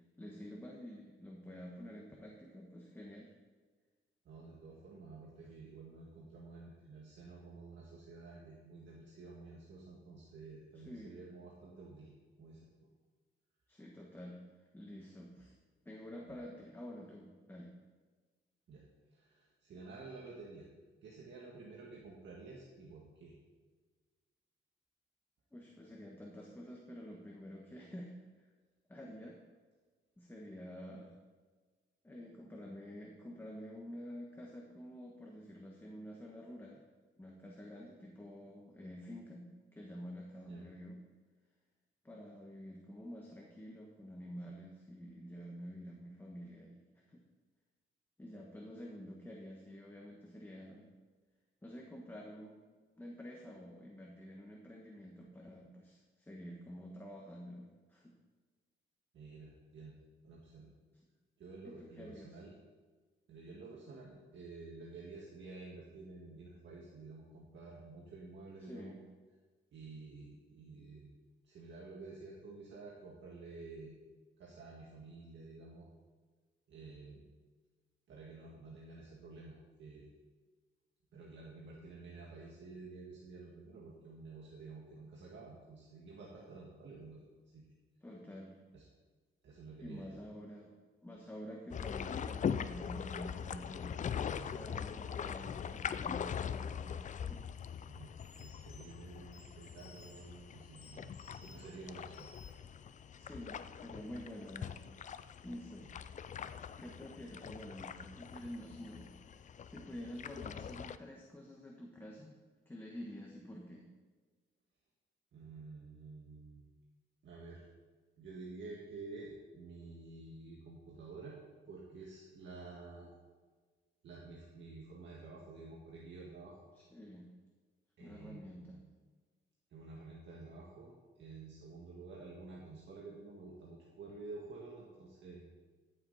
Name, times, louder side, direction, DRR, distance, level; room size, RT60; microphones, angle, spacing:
voice 1, 0.2-3.3 10.7-11.2 13.7-15.5 15.8-17.7 25.5-28.3 28.9-29.4 30.2-31.2 32.0-36.8 37.2-39.5 39.7-41.0 42.0-46.8 47.1-47.2 48.2-50.9 51.6-52.6 53.0-58.1 60.9-61.0 61.6-62.4 68.7-69.0 88.0-88.6 89.8-90.7 91.0-94.0 94.5-97.4 102.6-102.7 103.2-104.8 105.1-105.9 106.8-112.3 112.7-113.9 126.7-127.3 128.0-128.8, equal, 10° left, -2 dB, 1.3 m, -49 dB
voice 2, 4.3-12.1 12.4-12.7 16.3-16.4 18.7-18.8 19.1-20.7 21.0-23.3 40.5-40.6 59.1-59.9 60.2-60.7 61.4-62.5 63.3-68.9 69.7-71.1 71.4-73.9 74.4-75.9 76.7-77.3 78.1-80.1 81.1-87.3 87.5-87.6 88.7-88.9 89.4-90.2 94.3-94.9 97.9-101.1 101.4-102.3 115.3-116.7 117.2-117.6 118.2-121.4 121.7-123.2 124.0-126.7 128.0-128.8 129.7-135.4, right 3 dB, 60° right, -3 dB, 1.9 m, -51 dB
sound 1, 91.7-111.0, left 7 dB, 35° left, 0.4 m, -42 dB
sound 2, 97.5-97.7 98.2-100.3 100.8-101.7 102.1-102.7, left 3 dB, 75° left, 2.8 m, -60 dB
14.5 x 7.6 x 4.2 m, 1.4 s
cardioid pair, 135°, 21 cm